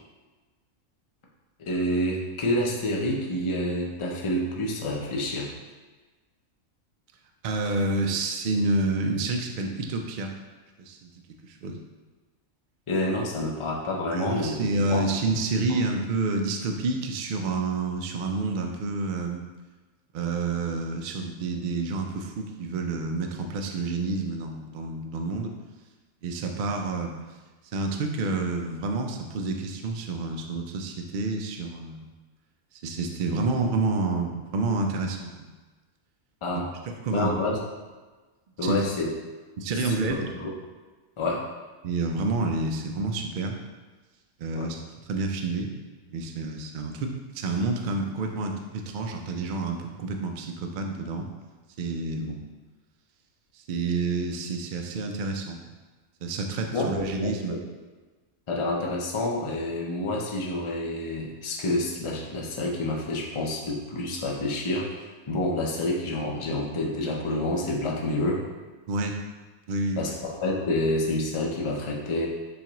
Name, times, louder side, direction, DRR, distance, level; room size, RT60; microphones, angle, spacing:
voice 1, 1.6-5.5 12.9-15.0 36.4-36.7 37.1-37.6 38.6-39.1 39.8-40.5 41.2-41.4 44.5-44.7 56.7-56.9 57.2-57.6 58.5-68.4 70.0-72.3, left 1 dB, 40° left, -2 dB, 0.4 m, -28 dB
voice 2, 7.4-10.3 10.8-11.1 11.4-11.8 14.1-19.4 20.1-25.5 26.2-27.2 27.7-32.0 32.8-35.5 36.5-36.6 37.0-37.3 38.6-38.8 39.6-40.3 41.8-43.6 44.4-44.8 45.1-45.7 46.1-51.3 51.8-52.4 53.5-55.6 56.2-57.6 68.9-69.2 69.7-70.0, right 3 dB, 80° right, 3 dB, 0.4 m, -29 dB
7.0 x 2.4 x 2.9 m, 1.3 s
omnidirectional pair, 1.4 m